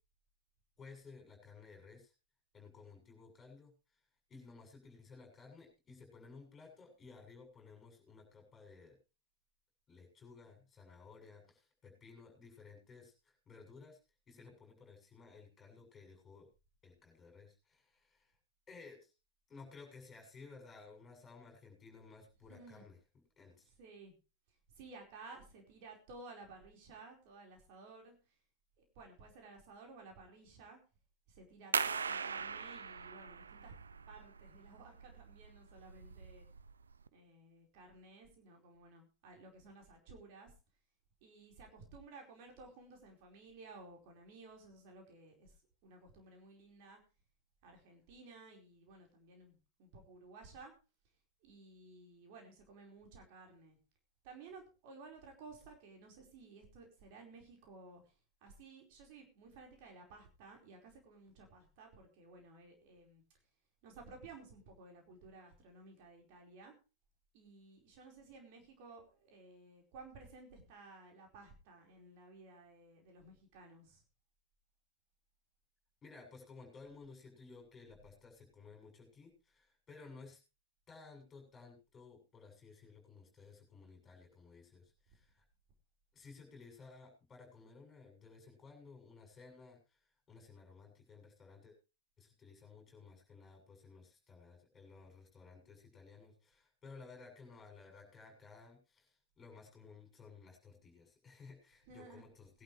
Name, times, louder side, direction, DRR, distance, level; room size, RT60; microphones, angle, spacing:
voice 1, 0.8-2.1 2.5-4.0 4.3-9.0 9.9-14.0 14.3-16.5 16.8-18.4 18.7-19.1 19.5-23.0 23.4-23.7 76.0-80.4 80.9-85.4 86.1-91.8 92.2-102.6, left 4 dB, 20° left, 2 dB, 7.3 m, -56 dB
voice 2, 22.5-22.8 23.8-24.1 24.7-28.4 28.9-30.8 31.3-33.7 34.1-36.4 37.1-40.5 41.2-45.6 45.8-47.0 47.6-50.8 51.4-53.8 54.2-58.1 58.4-63.2 63.8-66.7 67.3-74.0 101.9-102.2, right 3 dB, 45° right, 2 dB, 4.6 m, -56 dB
sound 1, 31.7-37.1, right 5 dB, 75° right, 0.6 m, -40 dB
20.5 x 11.5 x 3.2 m, 0.31 s
figure-of-eight pair, 90°, 0 cm